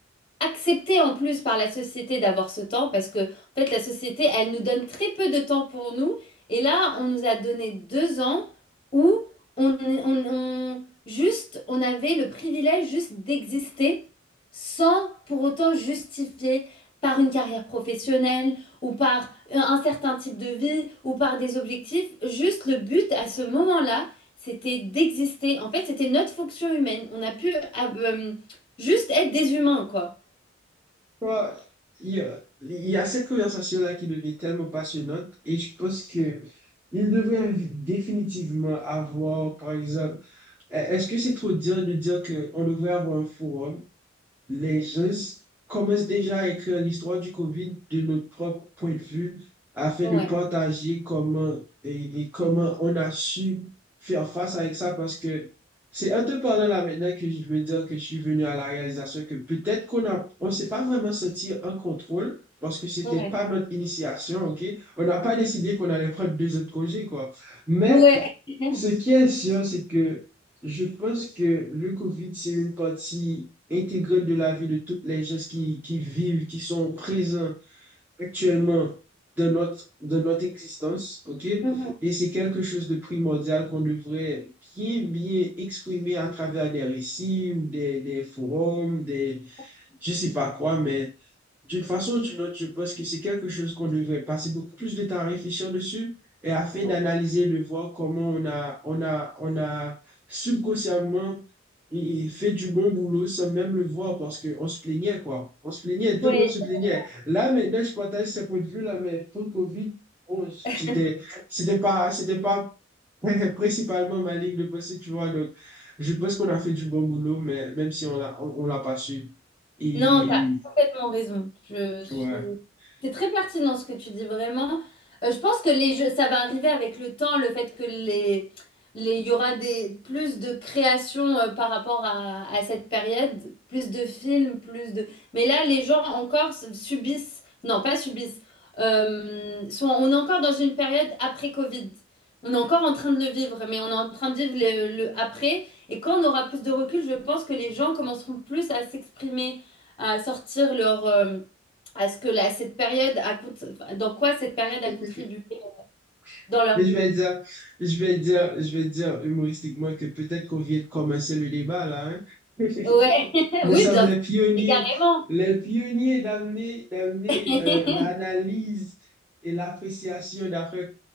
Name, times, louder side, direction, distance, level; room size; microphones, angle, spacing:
voice 1, 0.4-6.2 6.5-8.5 8.9-9.3 9.6-14.0 14.5-16.7 17.0-24.1 24.4-28.4 28.8-30.1 50.0-50.3 63.0-63.3 67.8-68.8 81.6-81.9 96.8-96.9 106.2-106.5 110.6-111.0 119.9-120.4 120.8-122.5 123.0-124.9 125.2-128.5 128.9-137.3 137.6-138.3 138.8-141.9 142.4-149.6 150.0-151.4 151.9-155.7 156.5-157.1 162.8-164.1 164.7-165.2 167.3-168.1, equal, 30° left, 0.7 m, -24 dB
voice 2, 31.2-31.6 32.0-36.5 36.9-43.8 44.5-45.3 45.7-49.4 49.7-53.7 54.0-55.5 55.9-68.1 68.7-70.2 70.6-77.8 78.2-79.0 79.4-84.5 84.7-91.1 91.7-96.1 96.4-99.9 100.3-101.4 101.9-109.9 110.3-112.7 113.2-119.3 119.8-120.6 122.1-122.5 122.8-122.9 154.9-155.2 156.2-156.4 156.7-163.0 163.6-164.8 165.3-168.9 169.4-170.9, equal, 10° right, 0.6 m, -27 dB
3.6 x 2.2 x 2.9 m
head